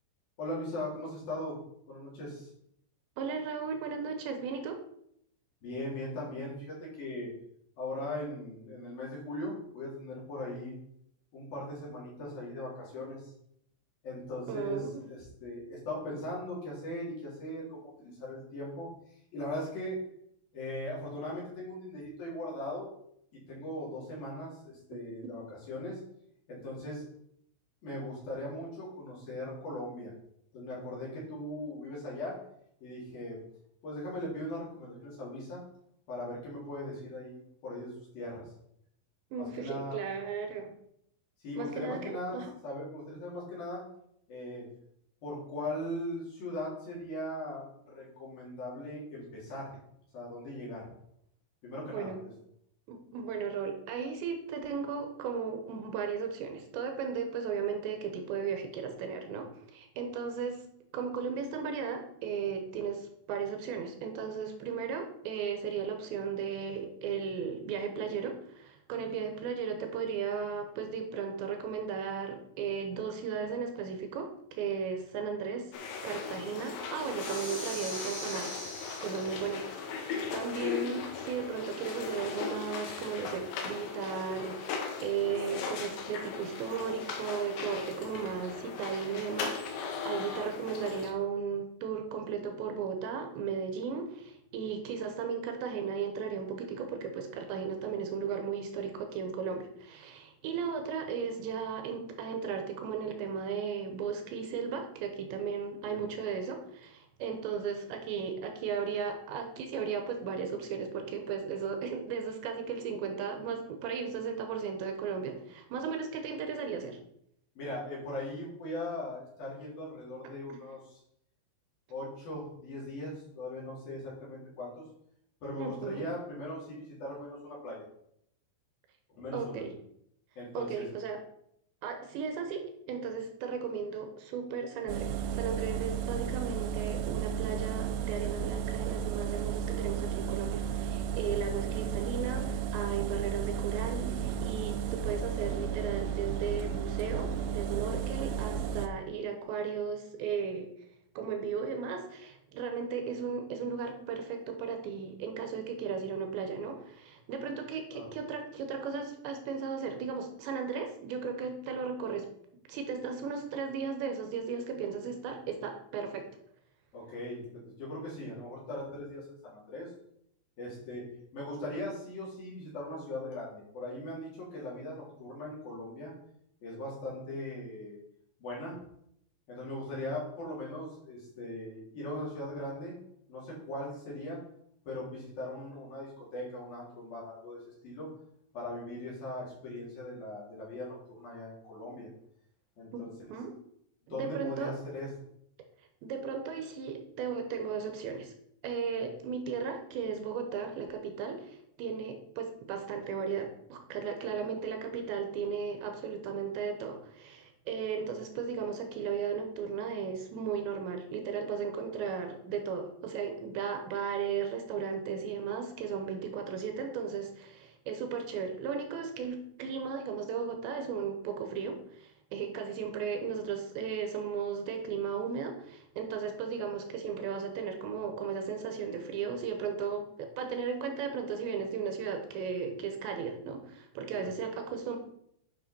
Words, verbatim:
Hola Luisa, ¿cómo has estado? Buenas noches. Hola Raúl, buenas noches. ¿Bien y tú? Bien, bien también. Fíjate que ahora en, en el mes de julio voy a tener por ahí un par de semanitas ahí de vacaciones. Entonces, Mm, este, he estado pensando qué hacer y qué hacer, cómo utilizar el tiempo. Y la verdad es que eh, afortunadamente tengo un dinerito ahí guardado y tengo dos semanas este, de vacaciones. Entonces, me gustaría mucho conocer Colombia. Entonces, me acordé que tú vives allá y dije, pues déjame le pido unas recomendaciones a Luisa para ver qué me puede decir ahí por ahí de sus tierras. Más que sí, nada, claro. sí, me Más que gustaría más nada que que... nada Ajá. saber, me gustaría saber más que nada eh, por cuál ciudad sería recomendable empezar, o sea, dónde llegar. Primero que nada, Bueno, eso. bueno Raúl, ahí sí te tengo como varias opciones. Todo depende pues obviamente de qué tipo de viaje quieras tener, ¿no? Entonces, como Colombia es tan variada, eh, tienes varias opciones. Entonces, primero eh, sería la opción del el viaje playero. Con el viaje playero te podría pues de pronto recomendar eh, dos ciudades en específico, que es San Andrés, Cartagena. Ah, bueno, también entraría en Santa Marta, que son muy bonitas. También, si de pronto quieres hacer algo más, como no sé, visitar eh, cosas de tipo histórico, de quedarte como más citadino y demás, ahí sí te recomendaría un tour completo por Bogotá, Medellín y quizás también Cartagena, y entraría un poquitico porque pues Cartagena también es un lugar muy histórico aquí en Colombia. Y la otra es ya en- adentrarte como en el tema de bosque y selva, que aquí también hay mucho de eso. Entonces aquí, aquí habría, aquí sí habría pues varias opciones porque pues eso, de eso es casi que el cincuenta más por ahí un sesenta por ciento de Colombia. Más o menos, ¿qué te interesaría hacer? Mira, eh, por ahí voy a estar yendo alrededor de unos ocho diez días, todavía no sé exactamente cuántos, pero me Ujú. gustaría primero sí visitar al menos una playa, al menos Ok, una. ok, o Entonces, sea, ah, si es así, entonces te recomiendo súper San Andrés. San Andrés es básicamente una playa de arena blanca de las más hermosas que tenemos aquí en Colombia. El agua es cristalina, hay barreras de coral y tú puedes hacer literal desde buceo, de snorkel, hasta ir a acuarios eh, como en vivo y demás. Realmente es un, es un lugar perfecto para ti en caso de que quieras ir a una playa, ¿no? De pronto, ¿qué, qué, qué ah, otra, qué otra cosa has, has pensado hacer? Digamos, San Andrés, yo creo que te lo recorres. Si te estás unos tres días de esos diez días que piensas estar, está perfecto. ok, entonces yo creo que sí, a lo mejor estaré tres días en San Andrés. Este, me gustaría sí o sí visitar una ciudad grande. Por ahí me han dicho que la vida nocturna en Colombia es bastante buena. Entonces me gustaría por lo menos este, ir a una ciudad grande, no sé cuál sería, pero visitar un- una discoteca, un antro, un bar, algo de ese estilo, para vivir esa experiencia de la, de la vida nocturna allá en Colombia. Entonces, Ujú. De ¿dónde podría pronto, hacer eso? de pronto, y sí, te- tengo dos opciones. Eh, mi tierra, que es Bogotá, la capital, tiene pues bastante variedad. Cla- Claramente la capital tiene absolutamente de todo. Eh, entonces, pues digamos aquí la vida nocturna es muy normal. Literal, vas a encontrar de todo. O sea, ba- bares, restaurantes y demás que son veinticuatro siete, entonces es súper chévere. Lo único es que el clima, digamos, de Bogotá es un poco frío. Eh, casi siempre nosotros eh, somos de clima húmedo, entonces pues digamos que siempre vas a tener como, como esa sensación de frío, si de pronto, para tener en cuenta de pronto si vienes de una ciudad que, que es cálida, ¿no? Porque a veces se Sí. acostumbra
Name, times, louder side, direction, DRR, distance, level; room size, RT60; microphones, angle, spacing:
voice 1, 0.4-1.6 1.9-2.5 5.6-7.3 7.8-10.7 11.3-13.3 14.0-18.9 19.3-20.0 20.5-22.9 23.3-26.0 26.5-27.1 27.8-30.1 30.5-32.4 32.8-33.4 33.8-35.6 36.1-38.5 39.4-40.0 41.4-43.8 44.3-44.6 45.2-49.7 50.1-50.9 51.6-52.3 105.9-106.1 117.6-121.0 121.9-124.8 125.4-127.9 129.2-129.6 130.4-130.9 157.9-158.1 166.9-169.9 170.6-171.0 171.3-176.1 176.6-178.0 178.4-178.8 179.5-182.9 183.3-184.4 184.8-188.1 188.5-192.1 192.8-193.1 194.1-195.1 234.2-234.4, left 1 dB, 50° left, -6 dB, 4.8 m, -39 dB
voice 2, 3.2-4.8 14.5-15.1 24.9-25.0 39.3-40.7 41.6-42.5 51.9-52.2 52.9-60.6 60.9-75.7 76.0-117.0 120.5-120.6 125.6-126.0 129.3-129.7 130.5-131.2 131.8-150.7 151.2-162.3 162.7-166.2 192.9-193.0 193.3-193.5 194.1-194.7 196.0-198.3 198.6-235.0, right 6 dB, 75° right, 5 dB, 3.1 m, -36 dB
sound 1, 75.7-91.1, left 6 dB, 70° left, 3.2 m, -38 dB
door future open, 77.1-79.7, left 1 dB, 25° left, 4.0 m, -42 dB
Engine, 134.9-148.9, right 8 dB, 90° right, 3.3 m, -33 dB
10.5 x 6.1 x 4.4 m, 0.71 s
omnidirectional pair, 5.8 m